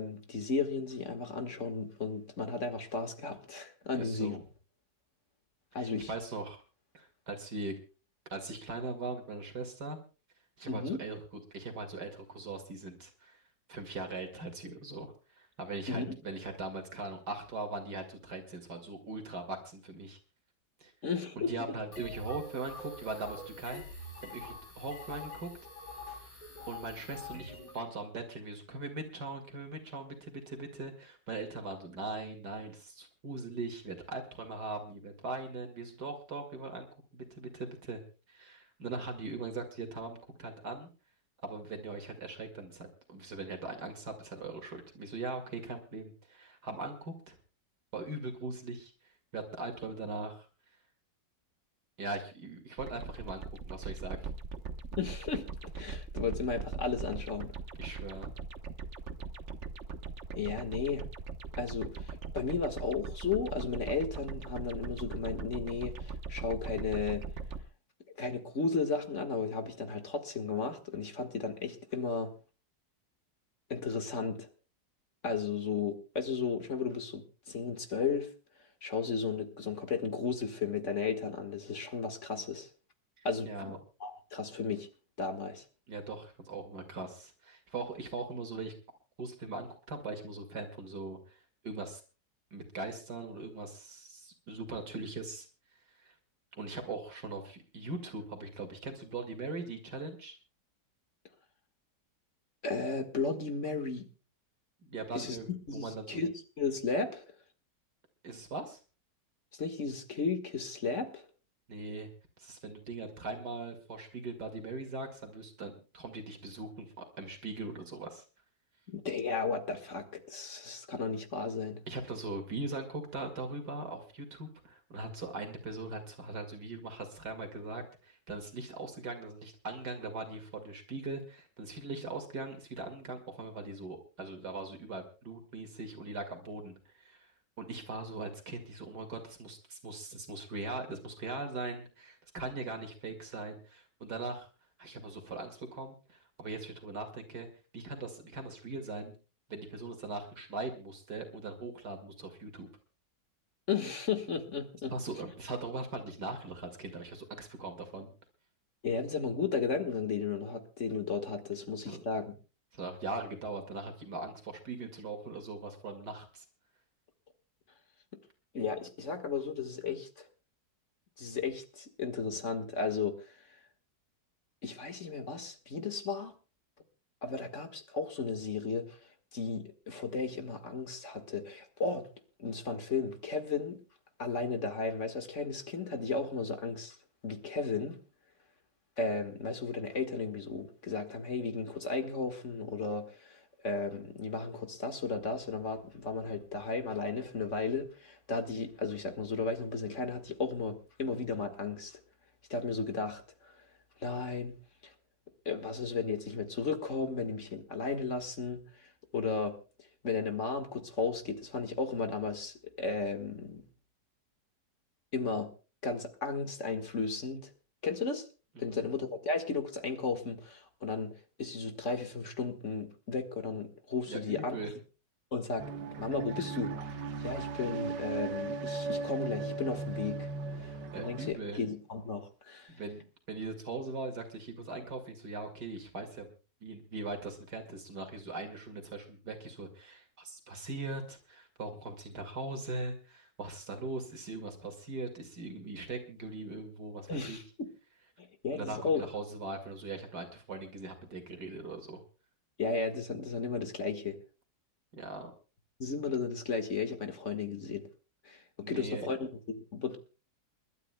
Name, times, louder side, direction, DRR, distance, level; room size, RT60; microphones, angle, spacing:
voice 1, 0.0-4.4 5.7-6.1 10.7-11.0 15.9-16.1 21.0-21.5 54.9-55.5 55.7-57.5 60.3-61.1 61.6-67.2 68.2-72.3 73.7-74.5 75.2-78.3 78.8-82.7 83.2-84.9 85.2-85.6 102.6-104.1 105.1-107.2 109.6-111.3 118.9-121.8 153.7-154.9 158.8-162.3 168.5-170.3 171.2-173.4 174.6-176.3 177.2-179.0 179.3-182.1 182.4-183.8 184.2-187.0 187.2-188.0 189.0-202.0 202.5-203.5 204.0-204.6 204.8-204.9 205.5-209.6 210.0-213.6 215.1-215.5 215.8-217.5 217.8-218.2 218.6-224.6 225.3-225.7 226.0-226.9 227.2-230.3 230.6-232.7 247.1-247.7 248.2-249.1 252.6-254.2 255.8-257.9 258.2-258.4 258.7-260.0, left 4 dB, 45° left, 7 dB, 1.9 m, -34 dB
voice 2, 3.9-4.4 5.8-6.6 6.9-7.7 8.3-10.0 10.6-13.4 13.7-20.2 20.8-20.9 21.3-25.5 26.2-36.9 37.1-38.0 38.3-40.9 41.4-47.4 47.9-50.5 52.0-54.3 57.8-58.3 83.2-83.8 85.9-88.7 89.2-92.0 92.5-95.5 95.9-96.1 96.5-100.4 104.8-106.2 108.2-108.8 111.7-112.1 112.4-118.2 121.9-137.3 137.6-144.5 144.8-147.5 147.7-149.1 149.5-152.7 154.9-158.1 161.9-162.0 162.7-166.4 218.6-218.9 224.1-224.7 230.9-231.6 232.7-236.3 236.6-247.4 248.5-252.0 254.9-255.3 258.6-259.1, right 3 dB, 70° right, 4 dB, 2.7 m, -40 dB
sound 1, 21.9-27.8, left 2 dB, 75° left, 3.8 m, -46 dB
sound 2, 52.8-67.6, right 4 dB, 50° right, 1.2 m, -40 dB
sound 3, 225.6-231.3, right 4 dB, 85° right, 1.7 m, -37 dB
29.5 x 12.0 x 2.2 m, 0.34 s
omnidirectional pair, 1.9 m